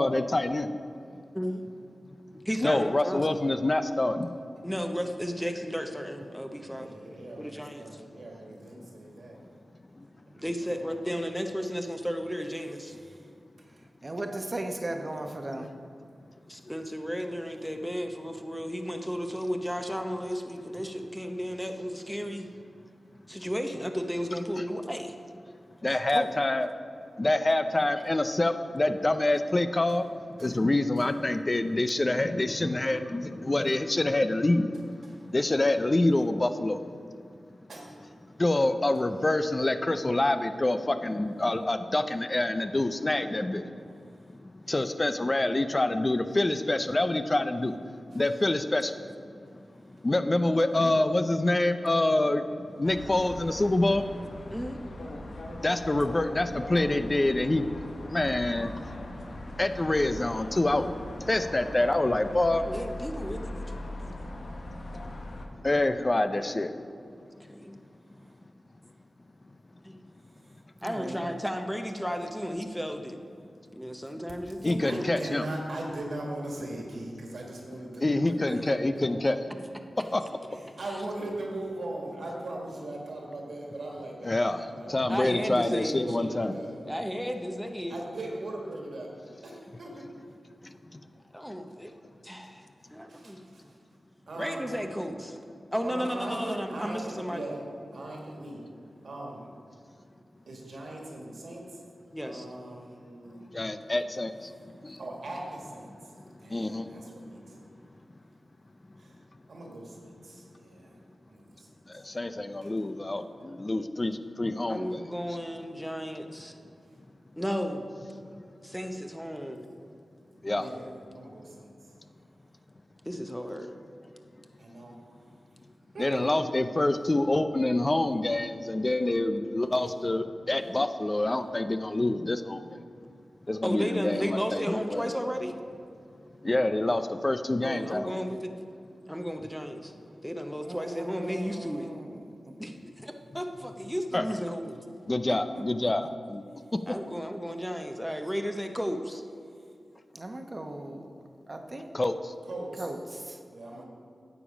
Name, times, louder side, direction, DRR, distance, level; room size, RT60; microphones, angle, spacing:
voice 1, 0.0-0.7 2.6-4.4 10.0-10.1 25.8-26.7 27.2-30.1 30.4-36.9 38.4-43.9 44.4-47.8 48.1-48.9 49.5-54.0 55.6-57.7 58.1-59.2 59.6-60.9 61.2-62.6 65.5-66.7 74.6-75.4 78.0-79.5 80.1-80.2 84.2-86.5 90.6-91.0 103.5-104.5 104.8-105.0 106.2-106.9 111.9-115.0 118.3-118.4 120.4-120.7 126.0-132.8 133.5-135.0 136.4-138.2 144.1-144.2 145.1-146.4 146.7-146.8 151.9-152.3, left 2 dB, 30° left, 9 dB, 0.5 m, -27 dB
voice 2, 2.4-3.3 4.6-8.0 10.4-12.9 16.5-22.5 23.3-25.1 25.9-26.3 37.8-38.1 54.5-54.8 62.5-63.6 64.0-64.1 67.5-67.8 69.8-70.0 70.8-73.2 73.7-75.1 80.9-81.0 85.1-86.4 86.8-88.0 91.3-91.9 92.2-93.4 94.3-95.4 95.7-97.5 102.1-102.5 114.7-116.5 117.4-117.8 118.6-119.7 123.0-123.7 133.6-135.5 137.6-138.5 139.1-139.9 140.2-141.9 142.6-144.8 146.9-149.2, equal, ahead, 5 dB, 0.7 m, -34 dB
voice 3, 6.7-9.4 10.3-10.8 14.2-14.3 30.4-30.5 35.0-35.1 37.7-37.9 48.1-48.2 74.8-79.3 80.8-85.1 85.7-86.7 87.9-89.1 89.4-90.1 93.1-93.6 94.3-94.7 95.8-97.6 97.9-98.6 99.0-99.4 100.5-101.6 102.2-103.4 105.0-105.9 106.4-107.7 109.0-109.1 109.5-111.0 111.3-111.7 112.6-112.7 120.6-121.7 124.6-124.9 125.9-126.3 152.5-152.9 153.5-153.8, right 1 dB, 80° right, -1 dB, 1.9 m, -39 dB
voice 4, 14.0-15.7 70.8-71.2 140.6-142.2 145.3-145.4 145.8-145.9 150.1-151.1 151.5-151.9 152.8-153.4, right 1 dB, 40° right, 4 dB, 1.0 m, -37 dB
sound 1, 52.8-65.5, left 1 dB, 70° left, 1.0 m, -40 dB
9.5 x 7.1 x 5.1 m, 2.3 s
cardioid pair, 55°, 0 cm